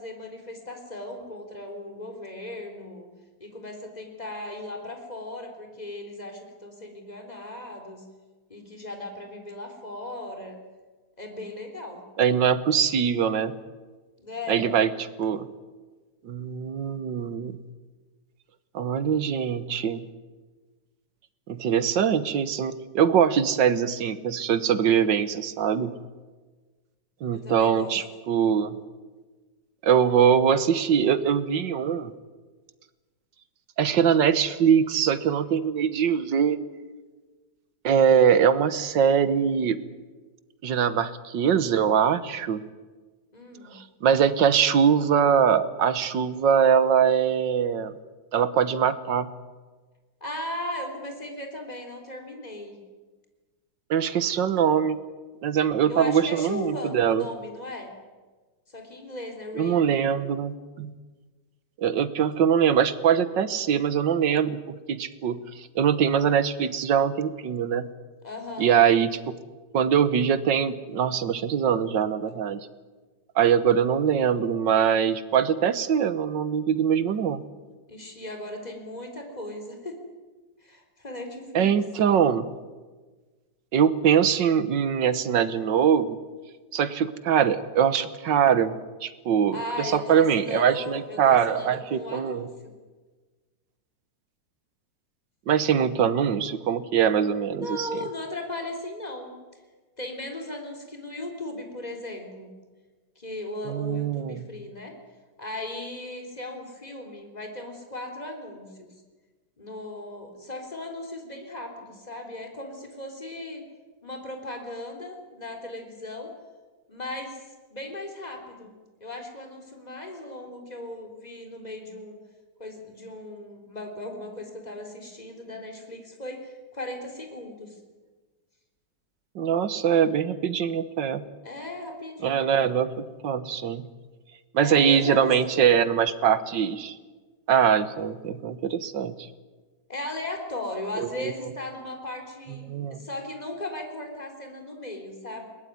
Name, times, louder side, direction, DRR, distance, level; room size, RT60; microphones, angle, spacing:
voice 1, 0.0-3.1 3.4-8.0 8.5-10.6 11.2-12.0 14.2-14.7 27.3-28.0 43.3-43.8 50.2-52.8 55.9-57.9 58.7-59.8 68.2-68.7 77.9-80.0 80.6-81.7 89.5-92.7 97.6-99.3 100.0-102.5 103.2-105.0 105.4-108.9 109.6-113.6 114.0-116.3 116.9-118.7 119.0-122.2 122.6-127.8 131.4-132.4 134.6-135.7 139.9-145.5, left 1 dB, 20° left, 4 dB, 3.7 m, -37 dB
voice 2, 12.2-13.5 14.5-14.9 15.2-15.5 16.2-17.6 18.7-20.1 21.5-25.9 27.2-28.8 29.8-32.1 33.8-36.6 37.8-39.8 40.6-42.6 43.7-47.9 48.3-49.3 53.9-55.0 55.4-57.2 59.5-60.9 61.8-67.9 68.6-69.4 69.7-72.6 73.3-77.4 81.5-82.5 83.7-86.2 86.7-88.7 89.0-92.5 95.5-98.0 103.6-104.5 129.3-131.2 132.2-133.9 134.5-136.9 137.5-139.1 141.0-141.3 142.7-143.0, right 8 dB, 70° right, 14 dB, 1.8 m, -22 dB
21.5 x 19.5 x 9.5 m, 1.3 s
omnidirectional pair, 2.1 m